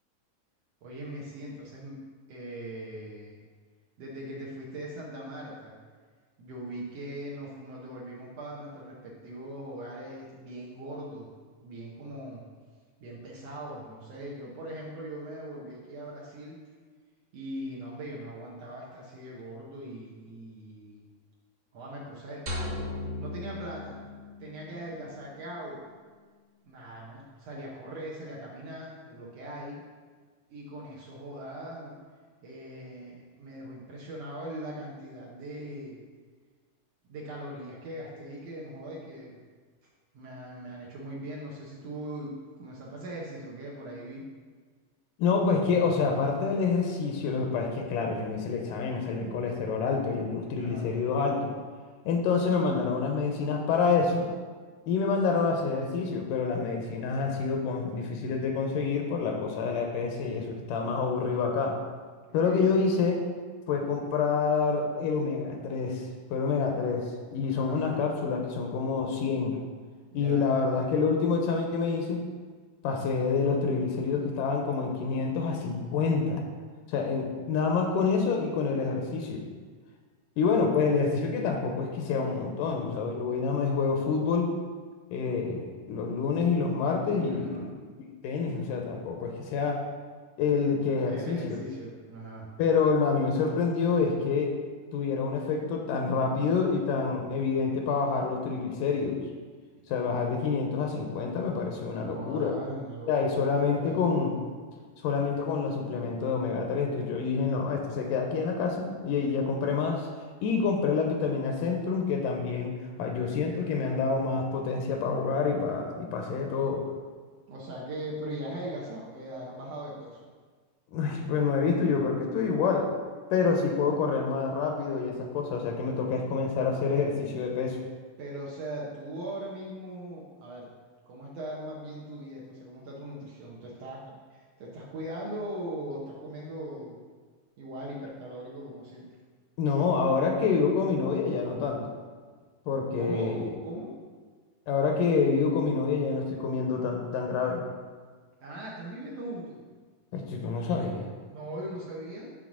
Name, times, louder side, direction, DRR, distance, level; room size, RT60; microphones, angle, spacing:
voice 1, 0.8-2.0 2.3-3.5 4.0-5.8 6.4-11.3 11.6-12.4 13.0-16.6 17.3-21.1 21.7-22.5 23.2-24.0 24.4-25.8 26.6-29.8 30.5-32.0 32.4-36.0 37.1-39.4 39.8-39.9 40.1-44.3 50.6-50.9 62.3-63.0 67.5-67.9 70.1-70.5 87.2-87.7 91.1-92.5 101.9-104.1 117.5-120.3 128.2-130.7 131.1-137.0 137.6-139.1 141.5-141.7 143.0-143.9 148.4-149.6 151.3-152.3, right 1 dB, 65° right, -4 dB, 1.7 m, -40 dB
sound 1, 22.5-24.7, left 2 dB, 40° right, 1.7 m, -36 dB
voice 2, 45.2-51.5 52.1-54.3 54.9-61.8 62.3-63.2 63.7-66.0 66.3-67.1 67.3-69.6 70.1-72.2 72.8-76.4 76.9-79.5 80.4-84.5 85.1-87.7 88.2-89.8 90.4-91.6 92.6-94.5 94.9-99.2 99.9-102.5 103.1-104.3 105.0-110.1 110.4-112.7 113.0-116.9 120.9-122.9 123.3-127.8 139.6-141.8 142.7-143.5 144.7-147.6 150.1-151.1, left 5 dB, 80° left, 2 dB, 2.3 m, -27 dB
7.3 x 3.8 x 6.1 m, 1.5 s
omnidirectional pair, 3.8 m